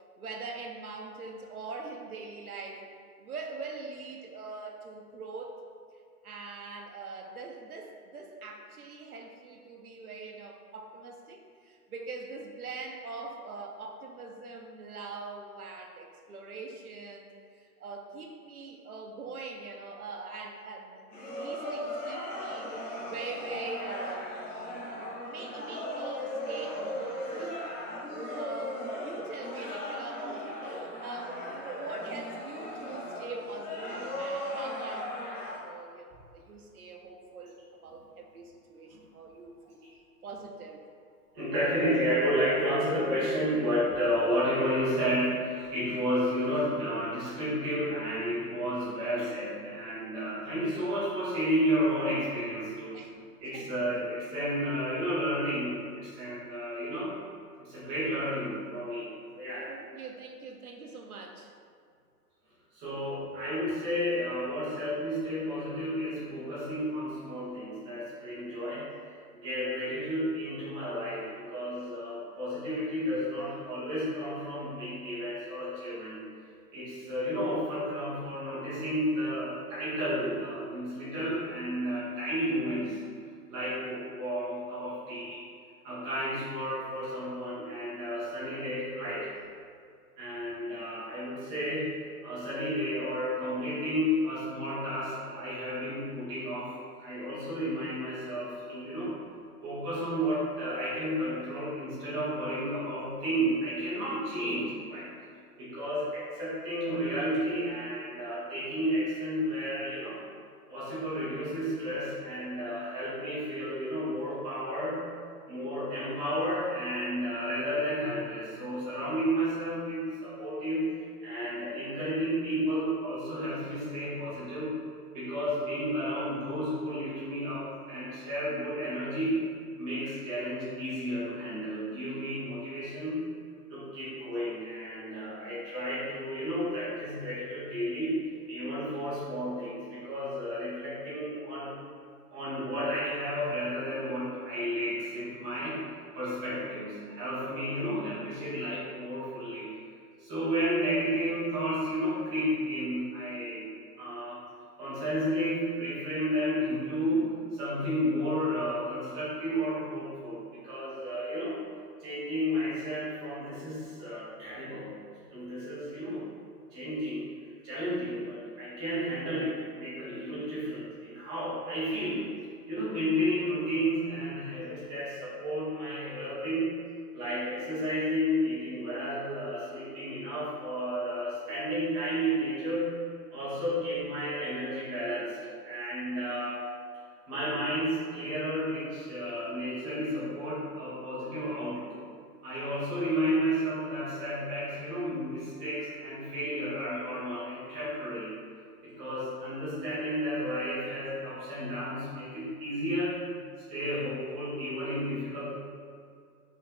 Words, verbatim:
whether in mountains or in daily life, will, will lead uh, to growth. And uh, this, this, this actually helps you to be very, you know, optimistic, because this blend of uh, optimism, love and exploration uh, keep me uh, going, you know, uh, and, and these things keep me very, very, uh, make, make me stay hopeful. So you tell me, uh, uh, what helps you to stay positive, and how you, uh, you know, you stay hopeful about every situation, how you feel positive? Definitely, I would like to answer the question, but uh, whatever you said, it was you know uh, descriptive and it was well said. And uh, thank you so much for sharing your own experience too. It's uh, it's an uh, you know learning. It's an uh, you know it's a great learning for me. So yeah. Thank you, thank you, thank you so much. So I would say uh, what's helped me stay positive is focusing on small things that bring joy, get gratitude into my life, because uh, positivity does not always come from big events or achievement. It's uh, you know often come for noticing the title uh, means little and uh, tiny moments, like w- warm cup of tea, a kind word for someone, and a sunny day, right? And uh, I would say a sunny day or completing a small task I have been putting off. I also remind myself to you know focus on what uh, I can control instead of worrying about things I cannot change, right? Because accepting reality and uh, taking action where you know possible reduces stress and uh, help me feel you know more power, more empowered, and uh, rather than helpless. So surrounding myself with supportive and encouraging people also helps me stay positive, because being around those who lift me up and share good energy makes challenge easier to handle, give me motivation to keep going. And uh, I try to you know practice gratitude daily, even for small things, because uh, reflecting on on what I have rather than what I lack shift my perspectives, help me, you know, appreciate life more fully. So when negative thoughts, you know, creep in, I uh, consciously reframe them into something more uh, constructive or hopeful, because, uh, you know, changing mindset from this is uh, terrible to this is, you know, changing, challenging, but I can handle it, make a huge difference in how I feel. You know, maintaining routines and habits that support my well-being, like exercising, eating well, uh, sleeping enough, or uh, spending time in nature, also keep my energy balanced and uh, my mind's clearer, which uh, naturally support a positive outlook. I also remind myself that setbacks, you know, mistakes and failure are normal and temporary, because understanding that life has ups and downs make it easier stay hopeful even in difficult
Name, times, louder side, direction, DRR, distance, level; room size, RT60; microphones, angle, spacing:
voice 1, 0.2-2.8 3.2-5.6 6.2-17.3 17.5-22.8 23.0-24.3 24.8-27.6 28.4-39.9 40.2-40.8 52.9-53.2 53.5-54.0 59.7-61.5, right 3 dB, 65° right, 2 dB, 0.9 m, -42 dB
sound 1, 21.1-35.6, left 1 dB, 15° left, 0.9 m, -37 dB
voice 2, 41.3-53.0 53.4-57.1 57.6-59.1 59.3-59.7 62.7-69.2 69.4-76.2 76.7-83.0 83.5-85.4 85.8-89.3 90.2-91.9 92.2-99.2 99.6-105.1 105.6-110.2 110.7-115.1 115.5-120.9 121.2-124.8 125.1-129.5 129.8-133.2 133.7-138.2 138.5-141.8 142.3-145.8 146.1-149.7 150.2-153.7 154.0-154.4 154.8-161.6 162.0-164.9 165.3-166.3 166.7-167.3 167.6-172.3 172.7-176.7 177.1-182.9 183.3-186.6 187.3-191.9 192.4-198.3 198.8-203.2 203.7-205.4, equal, 5° right, -10 dB, 0.4 m, -32 dB
5.6 x 3.1 x 5.5 m, 2.2 s
figure-of-eight pair, 115°, 48 cm